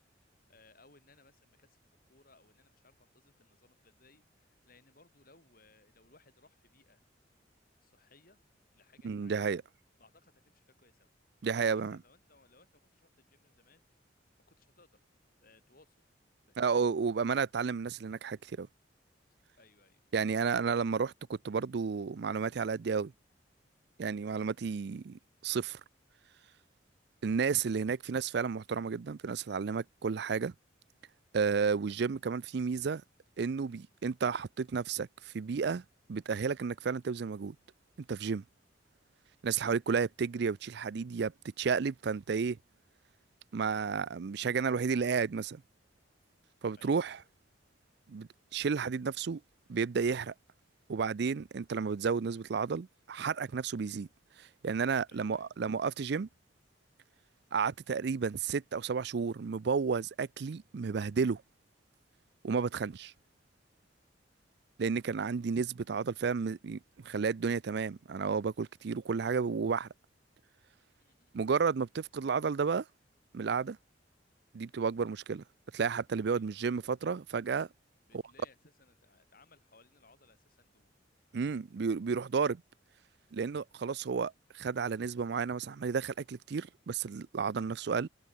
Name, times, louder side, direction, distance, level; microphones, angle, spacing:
voice 1, 0.0-1.8 2.1-7.0 7.8-8.4 8.7-9.6 10.0-13.8 14.5-15.1 15.4-16.0 16.5-16.8 19.6-20.0 24.0-24.3 46.7-47.4 55.1-55.5 71.0-71.5 76.2-76.7 78.1-81.0, left 3 dB, 50° left, 7.6 m, -64 dB
voice 2, 9.0-9.6 11.4-12.0 16.6-18.7 20.1-23.1 24.0-25.8 27.2-30.5 31.3-33.0 33.4-35.8 36.1-37.5 38.1-38.4 39.4-41.3 41.6-42.6 43.5-45.6 46.6-47.2 48.1-49.4 49.7-50.3 50.9-54.1 54.4-56.3 57.5-61.4 62.4-63.1 64.8-69.9 71.3-72.8 73.3-73.8 74.5-75.4 75.7-77.7 81.3-82.6 83.3-88.1, right 5 dB, 60° right, 0.4 m, -32 dB
head